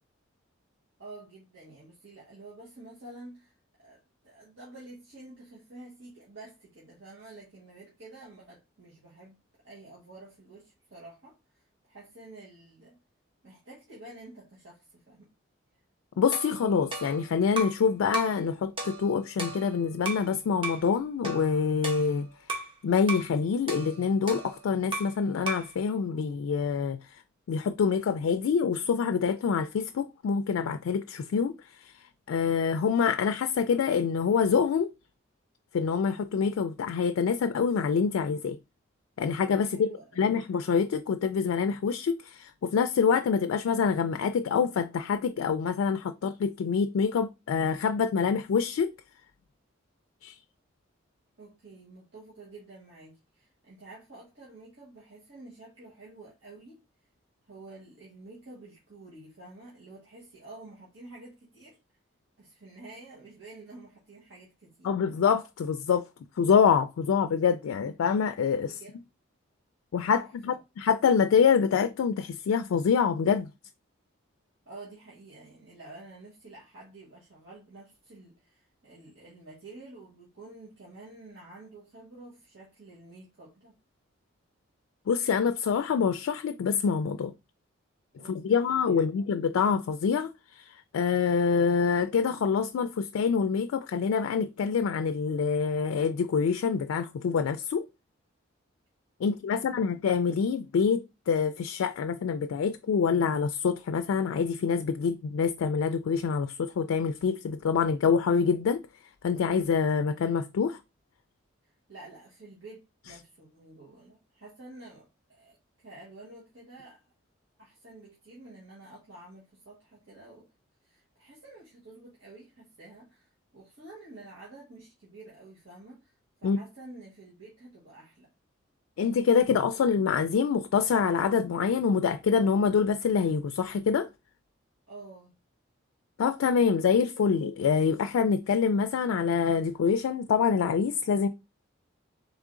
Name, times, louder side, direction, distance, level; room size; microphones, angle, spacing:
voice 1, 1.0-3.5 3.8-9.4 9.6-13.0 13.4-15.3 39.7-40.4 51.4-56.8 57.5-61.8 62.4-65.0 68.6-69.0 70.1-70.6 74.6-83.8 88.1-89.4 99.2-99.8 111.9-117.0 117.6-120.5 120.8-126.1 126.4-128.3 134.9-135.3, right 2 dB, 70° right, 1.5 m, -49 dB
voice 2, 16.2-22.3 22.8-27.0 27.5-31.5 31.8-31.9 32.3-34.9 35.7-38.6 39.2-39.9 40.2-48.9 50.2-50.3 64.8-66.1 66.4-68.7 69.9-73.5 85.1-87.3 88.3-97.8 99.2-108.8 109.2-110.8 126.4-126.6 129.0-134.1 136.2-141.3, left 6 dB, 85° left, 0.3 m, -26 dB
sound 1, 16.3-17.8 18.1-18.4 18.8-20.3 20.6-20.9 21.2-22.7 23.1-23.3 23.7-25.2 25.5-25.7, right 2 dB, 25° right, 0.9 m, -36 dB
3.6 x 3.3 x 3.7 m
head